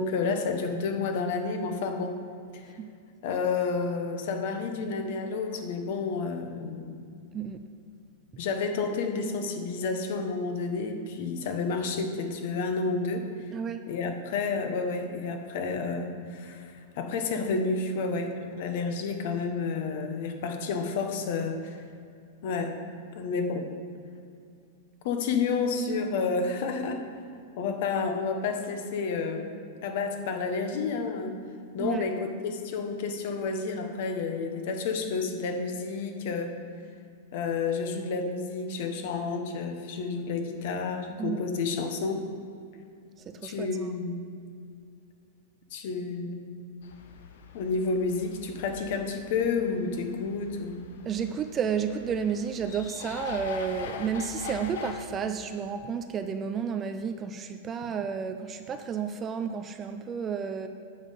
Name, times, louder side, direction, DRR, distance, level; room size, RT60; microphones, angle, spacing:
voice 1, 0.0-2.2 2.5-2.8 3.2-7.1 8.4-13.3 13.9-21.8 22.4-22.8 23.1-23.7 25.0-27.0 27.6-29.5 29.8-31.4 31.7-36.5 37.3-42.2 43.4-44.2 45.7-46.5 47.5-50.8, left 4 dB, 50° left, 5 dB, 1.2 m, -30 dB
voice 2, 43.3-43.9 51.0-60.7, right 7 dB, 20° right, 8 dB, 0.4 m, -31 dB
sound 1, 46.8-55.0, left 5 dB, 75° left, 1.0 m, -42 dB
9.1 x 5.6 x 7.5 m, 2.4 s
supercardioid pair, 170°, 0 cm